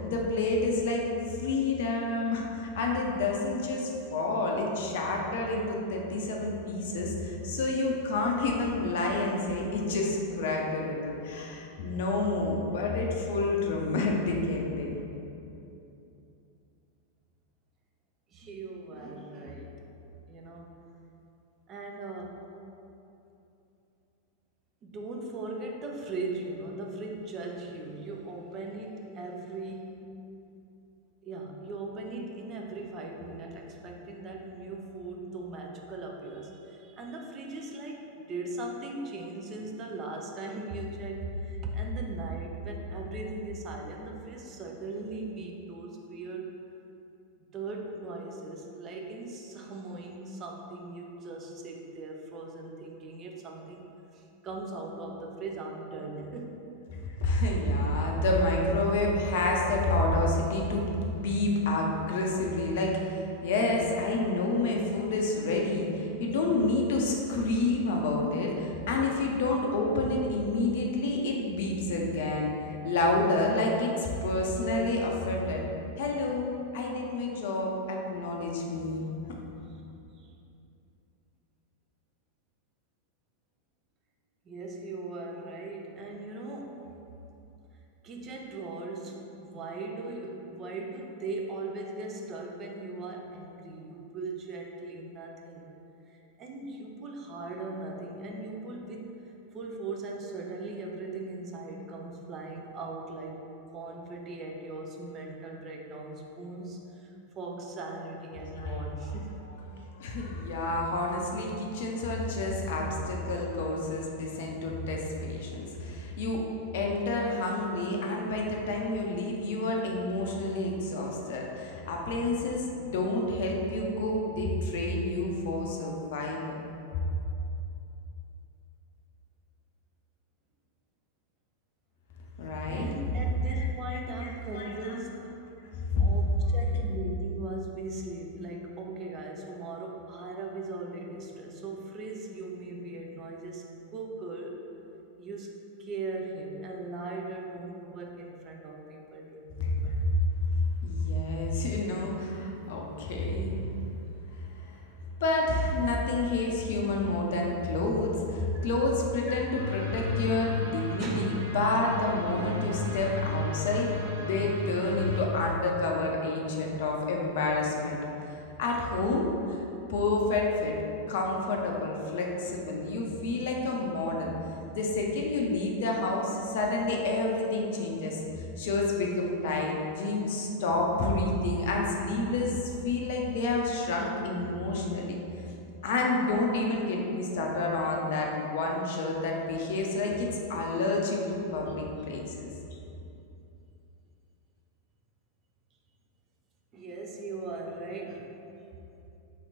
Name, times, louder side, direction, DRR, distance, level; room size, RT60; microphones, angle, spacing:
voice 1, 0.0-15.0 57.0-72.5 72.8-75.6 76.0-79.4 108.6-108.7 110.0-116.4 116.7-126.6 132.4-132.9 133.5-133.6 134.2-134.3 134.5-134.9 135.9-136.0 149.6-149.9 150.8-153.9 154.6-154.7 155.2-168.0 168.6-169.6 169.9-170.7 171.1-174.4 174.7-182.5 182.8-185.2 185.8-192.5, left 2 dB, 55° left, 0 dB, 0.5 m, -29 dB
voice 2, 18.3-19.8 20.3-20.7 21.7-22.4 24.8-30.0 31.2-46.6 47.5-53.9 54.1-56.6 80.2-80.3 84.4-87.0 88.0-95.7 96.1-99.1 99.5-103.4 103.7-109.4 132.7-135.3 136.0-143.6 143.9-144.6 145.2-145.5 145.8-149.8 158.5-158.6 161.0-161.3 196.7-198.3, right 2 dB, 30° right, 0 dB, 0.5 m, -39 dB
sound 1, 159.5-165.2, left 2 dB, 75° right, 0.6 m, -33 dB
3.2 x 2.9 x 4.0 m, 2.8 s
figure-of-eight pair, 90°, 0 cm